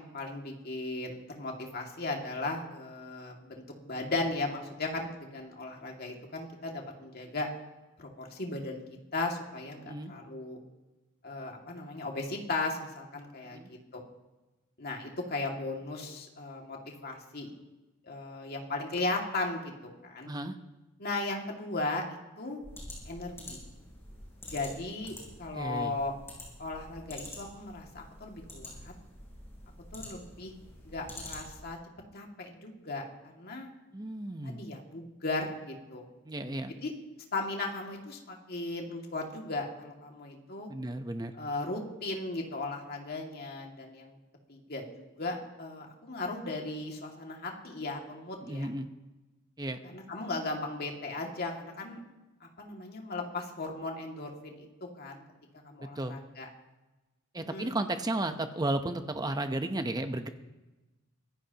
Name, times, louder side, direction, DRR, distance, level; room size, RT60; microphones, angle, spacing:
voice 1, 0.0-7.5 8.0-8.8 9.1-10.6 11.2-14.0 14.8-17.5 18.0-19.7 20.0-20.3 21.0-22.6 23.1-23.6 24.4-26.1 26.6-28.9 29.9-30.6 30.8-31.8 32.1-33.7 34.4-36.0 36.8-36.9 37.3-40.7 41.4-44.1 44.5-48.7 49.8-52.0 52.4-55.2 55.6-56.5 57.5-57.9, left 2 dB, 50° left, 1 dB, 2.3 m, -37 dB
voice 2, 9.8-10.1 13.5-13.7 20.3-20.6 25.6-26.0 33.9-34.7 36.2-36.7 40.7-41.3 48.4-48.9 49.6-49.8 55.8-56.2 57.3-60.3, right 1 dB, 20° right, 8 dB, 0.9 m, -34 dB
sound 1, 22.6-31.8, left 1 dB, 10° left, 6.0 m, -47 dB
24.5 x 16.0 x 3.0 m, 1.1 s
head